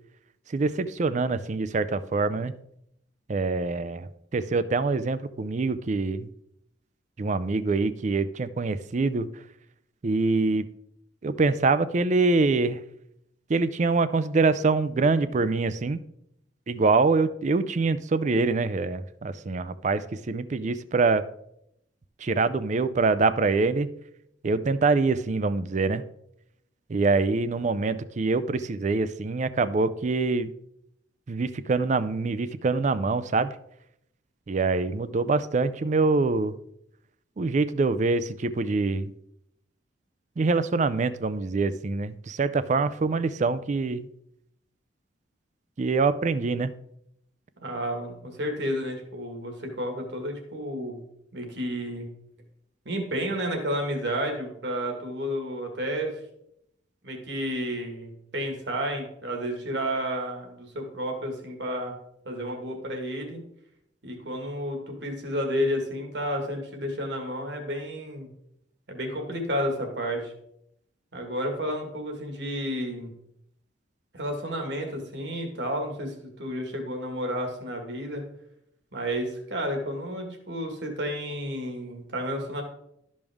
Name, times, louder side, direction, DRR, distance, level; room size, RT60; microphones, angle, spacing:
voice 1, 0.5-2.5 3.3-6.3 7.2-9.4 10.0-10.7 11.2-12.8 13.5-16.0 16.7-21.2 22.2-23.9 24.4-26.0 26.9-30.5 31.3-33.5 34.5-36.6 37.4-39.1 40.4-44.1 45.8-46.7, right 3 dB, 40° right, 14 dB, 0.4 m, -25 dB
voice 2, 47.6-51.0 51.3-52.1 52.8-56.1 57.0-61.9 62.2-63.4 64.0-68.3 68.9-70.3 71.1-73.1 74.1-78.2 78.9-82.6, equal, 65° right, 3 dB, 1.7 m, -31 dB
12.0 x 5.2 x 3.5 m, 0.77 s
head